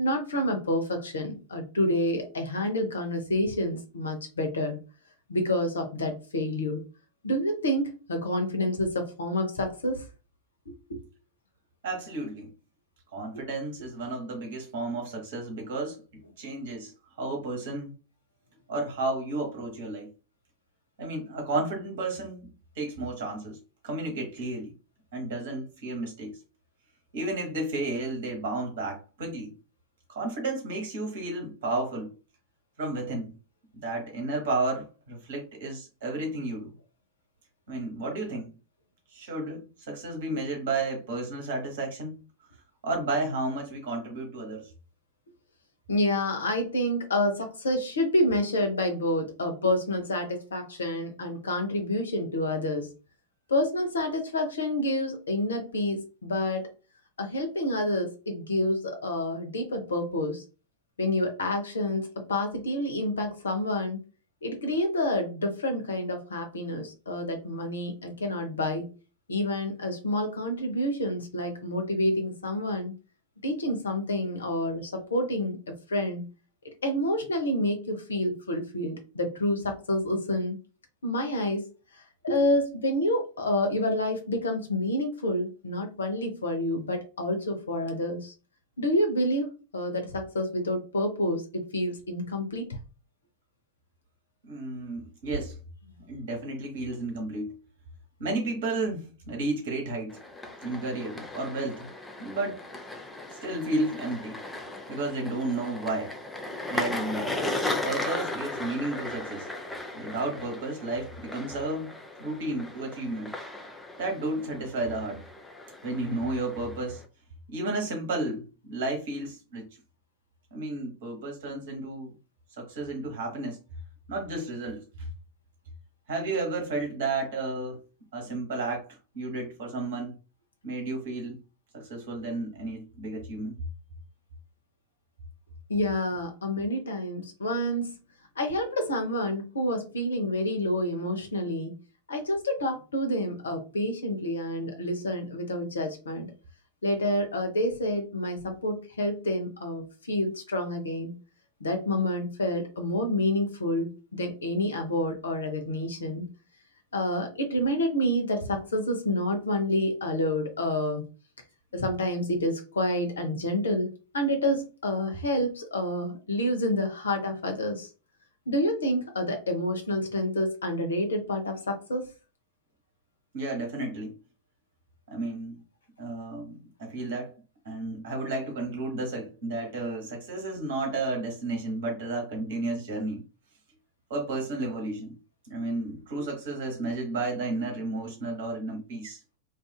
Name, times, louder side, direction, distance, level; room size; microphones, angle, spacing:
voice 1, 0.0-4.8 5.3-6.8 7.2-10.0 10.7-11.0 45.9-52.9 53.5-56.7 57.2-60.4 61.0-64.0 64.4-68.9 69.3-72.9 73.4-76.3 76.6-80.6 81.0-81.7 82.2-88.3 88.8-92.7 95.9-96.0 135.7-138.0 138.4-141.8 142.1-146.3 146.8-151.2 151.6-156.3 156.9-161.0 161.7-167.9 168.5-172.1, left 1 dB, 70° left, 0.7 m, -28 dB
voice 2, 11.8-12.5 13.1-16.9 17.2-17.9 18.7-20.1 21.0-22.5 22.8-24.7 25.1-26.4 27.1-29.5 30.1-32.1 32.8-33.3 33.7-36.7 37.7-38.5 39.1-42.2 42.8-44.7 94.4-95.6 96.1-97.6 98.2-100.2 100.6-101.9 102.2-102.6 103.3-104.4 104.9-106.1 106.7-107.3 107.8-109.5 109.9-111.9 112.2-113.3 114.0-115.2 115.8-117.0 117.5-119.7 120.5-122.1 122.6-123.6 124.1-125.1 126.1-127.8 128.1-128.9 129.1-130.2 130.6-131.4 131.7-133.6 173.3-174.2 175.1-175.6 176.0-177.3 177.6-183.2 184.1-185.2 185.5-189.2, right 2 dB, 60° right, 1.0 m, -32 dB
sound 1, 100.1-117.1, left 2 dB, 5° left, 0.4 m, -37 dB
2.6 x 2.4 x 2.3 m
figure-of-eight pair, 90°, 0 cm